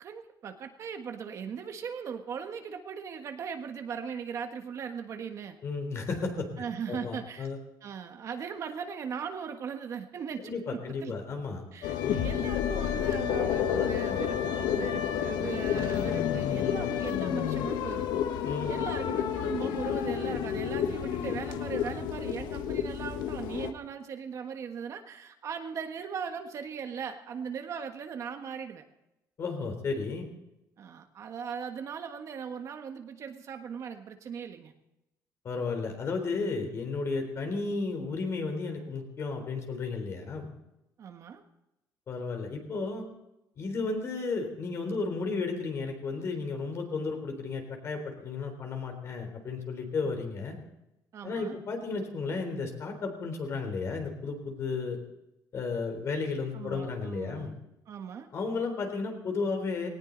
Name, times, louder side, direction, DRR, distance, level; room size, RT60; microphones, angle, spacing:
voice 1, 0.0-5.6 6.6-7.5 7.8-11.1 11.7-28.8 30.8-34.7 41.0-41.4 50.0-50.2 51.1-51.6 56.5-57.5 57.9-58.3, right 7 dB, 45° right, 6 dB, 1.5 m, -39 dB
voice 2, 5.6-6.5 6.9-7.6 10.4-11.6 12.0-12.3 18.4-18.8 29.4-30.3 35.4-40.5 42.1-43.1 43.6-50.6 51.2-55.0 55.5-57.5 58.3-59.9, left 4 dB, 40° left, 5 dB, 3.8 m, -33 dB
sound 1, 11.8-23.7, left 9 dB, 90° left, 1.4 m, -30 dB
19.0 x 18.5 x 4.0 m, 0.91 s
cardioid pair, 155°, 7 cm